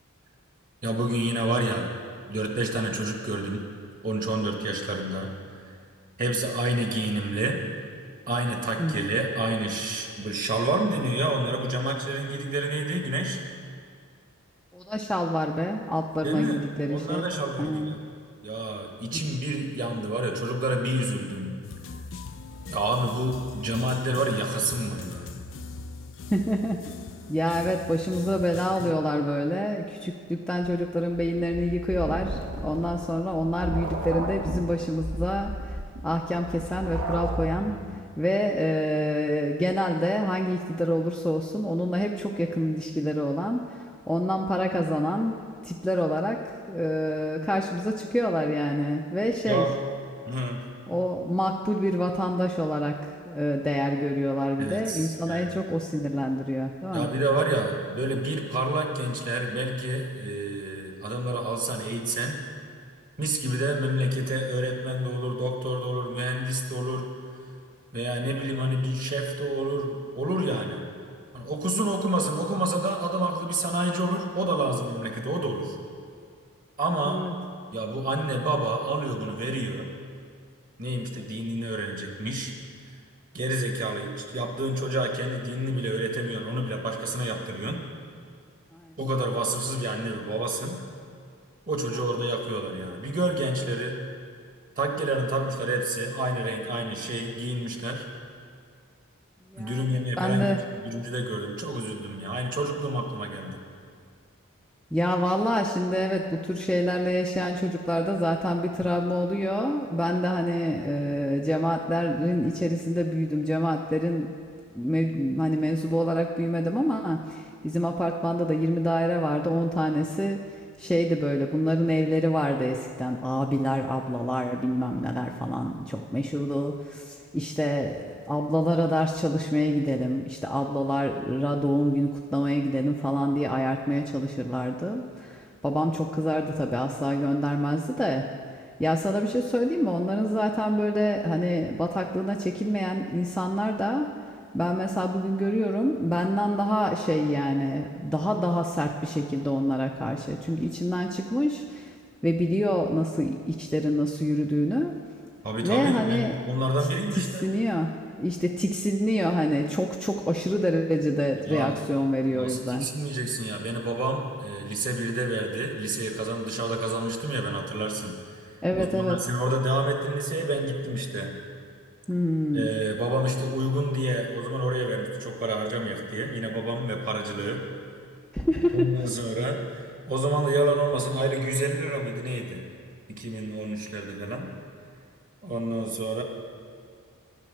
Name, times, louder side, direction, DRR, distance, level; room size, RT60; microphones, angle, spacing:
voice 1, 0.8-2.0 2.3-3.6 4.0-5.6 6.2-7.6 8.3-13.4 16.2-16.6 16.9-18.0 18.4-21.6 22.7-25.4 37.5-38.0 49.5-49.7 50.3-50.6 54.6-55.5 56.9-62.4 63.2-67.1 67.9-70.8 71.3-75.8 76.8-77.2 77.7-79.9 80.8-82.5 83.3-87.8 89.0-90.8 91.7-94.0 94.8-98.0 99.6-103.6 155.4-157.5 161.5-161.8 162.3-171.4 172.5-177.6 178.7-182.6 183.1-184.5 185.4-186.2, right 1 dB, 40° right, 3 dB, 1.1 m, -28 dB
voice 2, 14.7-17.3 17.6-17.9 19.1-19.4 26.3-26.9 27.3-37.8 38.2-46.4 46.7-49.6 50.9-53.0 53.3-57.1 77.0-77.3 88.7-88.9 99.5-100.6 104.9-114.3 114.7-120.4 120.8-138.3 138.8-144.1 144.5-151.9 152.2-154.9 155.6-156.4 157.4-162.9 168.6-169.2 172.1-172.7 178.3-178.9, equal, 5° left, -1 dB, 0.4 m, -26 dB
sound 1, 21.6-28.9, left 5 dB, 60° left, 0.5 m, -41 dB
sound 2, 30.6-37.7, right 1 dB, 80° right, 1.1 m, -33 dB
10.5 x 9.8 x 6.4 m, 2.1 s
head